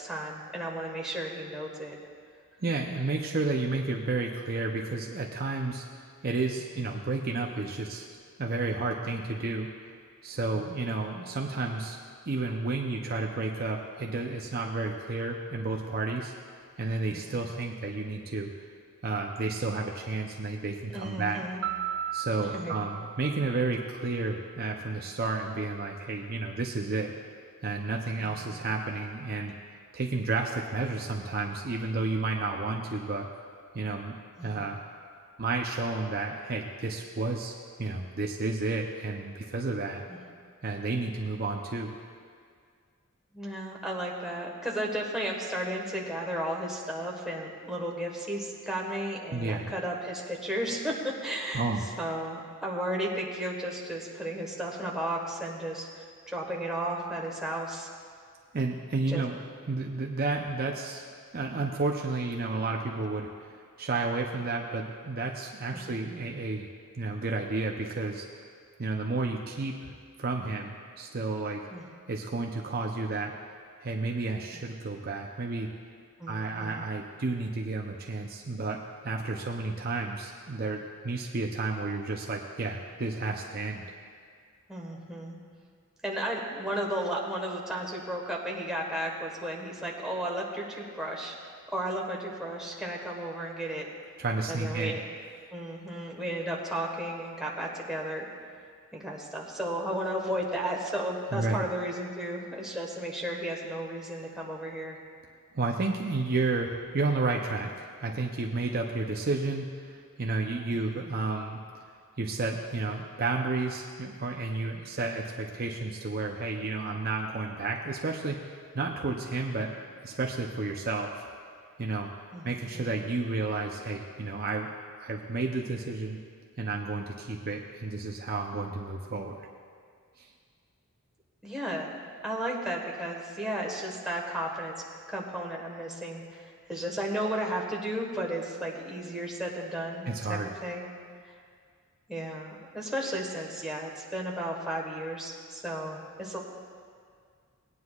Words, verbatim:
time, and I want to make sure he notes it. Yeah, and make sure that you make it very clear because at times it is, you know, breaking up is just a very hard thing to do. So, you know, sometimes even when you try to break up, it does, it's not very clear in both parties, and then they still think that you need to, uh, they still have a chance and they, they can come back. Mhm. So, Right. um, making it very clear uh, from the start and being like, hey, you know, this is it, and nothing else is happening, and taking drastic measures sometimes, even though you might not want to, but you know, uh, might show them that hey, this was, you know, this is it, and because of that, uh, they need to move on too. Yeah, I like that because I definitely am starting to gather all his stuff and little gifts he's got me, and I Yeah. cut up his pictures. Oh, So I'm already thinking of just just putting his stuff in a box and just dropping it off at his house. and and you Just know th- th- that that's uh, unfortunately, you know, a lot of people would shy away from that, but that's actually a, a you know good idea because you know the more you keep from him, still like it's going to cause you that hey, maybe I should go back, maybe I, I I do need to give him a chance, but after so many times, there needs to be a time where you're just like, yeah, this has to end. Mhm. And I one of the lo one of the times we broke up and he got back was when he's like, "Oh, I left your toothbrush," or "I left my toothbrush. Can I come over and get it?" Trying to And then sneak in. we mhm, we ended up talking and got back together and kind of stuff. So I want to avoid that. So that's part of Right. the reason too. It's just to make sure he has no reason to come over here. Well, I think you're you're on the right track. I think you've made up your decision. You know, you you've um, you've set you know boundaries or, and you set expectations to where hey, you know, I'm not going back, especially not towards him, but especially for yourself. You know, making sure Mhm. that you realize, hey, you know, I I've made the decision and I'm going to keep it, and this is how I'm going to move forward. Yeah, I like that because yeah, it's just that confidence component I'm missing. It's just I know what I have to do, but it's like easier said than done It's type hard. of thing. Yeah, especially since yeah, it's been about five years, so it's a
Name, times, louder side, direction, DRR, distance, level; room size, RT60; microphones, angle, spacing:
voice 1, 0.0-1.9 17.1-17.4 20.9-21.6 22.4-22.7 28.2-28.6 34.4-34.7 40.1-40.2 43.3-50.9 51.2-51.6 52.0-57.9 59.1-59.2 65.7-65.8 71.7-71.9 74.5-74.6 76.2-76.9 84.7-85.4 86.0-93.9 94.5-95.1 95.5-98.3 98.9-105.0 110.7-110.8 122.3-122.9 131.4-131.9 132.2-134.8 135.1-140.9 141.2-141.3 142.1-146.4, right 1 dB, 5° right, -3 dB, 1.4 m, -34 dB
voice 2, 2.6-5.9 6.2-8.0 8.4-9.7 10.2-12.0 12.3-16.3 16.8-18.5 19.0-21.4 22.1-27.1 27.6-29.5 29.9-33.3 33.7-34.2 34.4-34.8 35.4-40.0 40.6-41.9 49.3-49.7 51.5-51.8 58.5-59.4 59.7-61.0 61.3-63.3 63.8-66.7 67.0-68.3 68.8-69.8 70.2-71.6 72.1-73.3 73.8-75.7 76.3-78.8 79.0-83.8 94.2-95.0 101.3-101.7 105.5-111.6 112.2-118.4 118.7-119.7 120.0-121.2 121.8-122.1 122.4-124.7 125.0-126.2 126.6-129.4 130.2-130.3 140.1-140.5, right 3 dB, 45° right, 0 dB, 0.6 m, -31 dB
Piano, 21.6-24.4, right 9 dB, 90° right, 0.8 m, -36 dB
19.0 x 9.5 x 2.4 m, 2.1 s
head